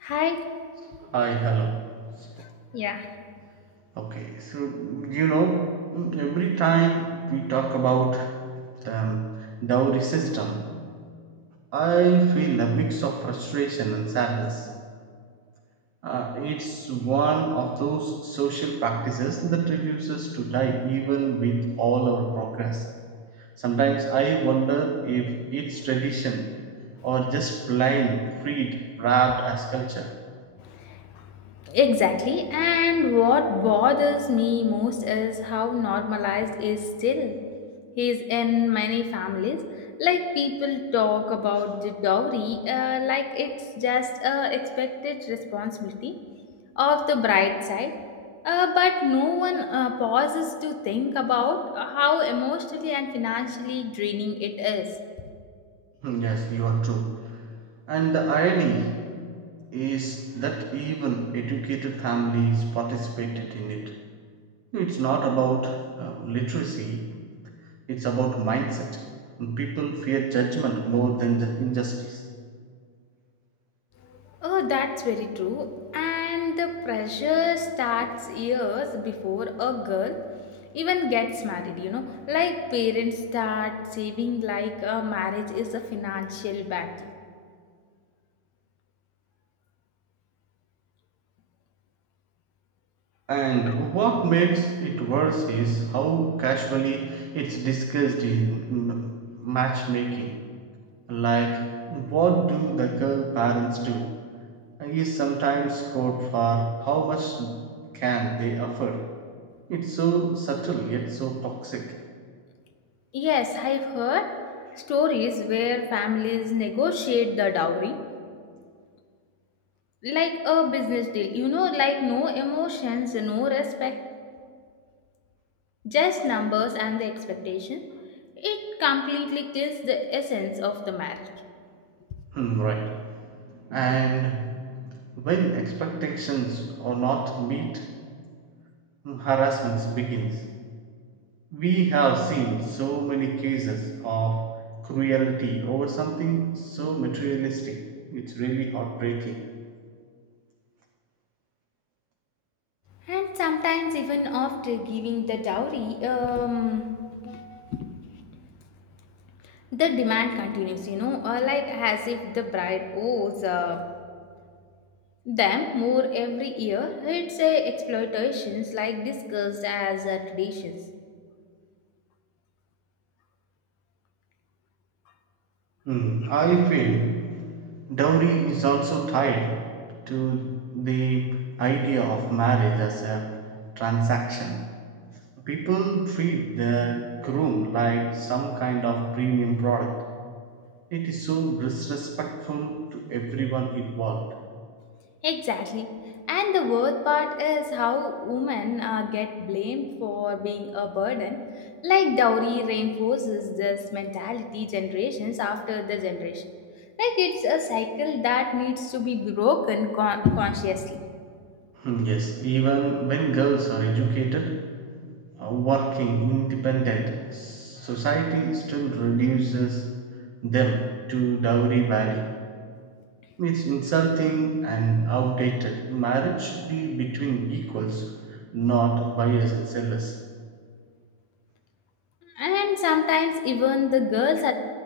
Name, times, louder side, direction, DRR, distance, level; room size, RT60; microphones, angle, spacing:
voice 1, 0.0-0.4 2.4-2.5 2.7-3.1 30.6-31.3 31.6-37.4 38.0-46.2 46.8-47.9 48.4-54.9 74.4-80.2 80.7-87.1 93.7-93.8 113.1-114.3 114.7-118.0 120.0-124.0 125.9-127.8 128.4-131.2 153.1-156.9 157.2-157.9 159.7-163.8 165.3-170.8 176.2-176.3 195.2-195.9 196.3-201.4 201.8-206.4 207.0-211.0 232.2-234.5, left 7 dB, 70° left, 9 dB, 1.9 m, -25 dB
voice 2, 1.0-1.8 2.2-2.3 4.0-8.4 8.8-10.7 11.7-14.7 16.0-22.9 23.4-26.5 27.0-30.1 56.0-57.4 57.9-59.0 59.7-64.0 64.7-67.1 67.9-69.0 69.4-72.3 93.3-99.1 99.4-100.4 101.1-104.2 104.8-107.6 107.9-109.0 109.7-112.0 132.3-133.0 133.7-137.9 139.0-140.4 141.5-144.5 144.8-147.9 148.1-149.4 175.9-177.4 177.9-179.6 180.1-183.5 183.8-184.7 185.4-190.0 190.9-194.3 211.8-214.7 215.4-220.0 220.4-222.3 223.4-230.2, right 6 dB, 70° right, 5 dB, 1.5 m, -25 dB
13.5 x 11.0 x 9.0 m, 2.1 s
omnidirectional pair, 3.6 m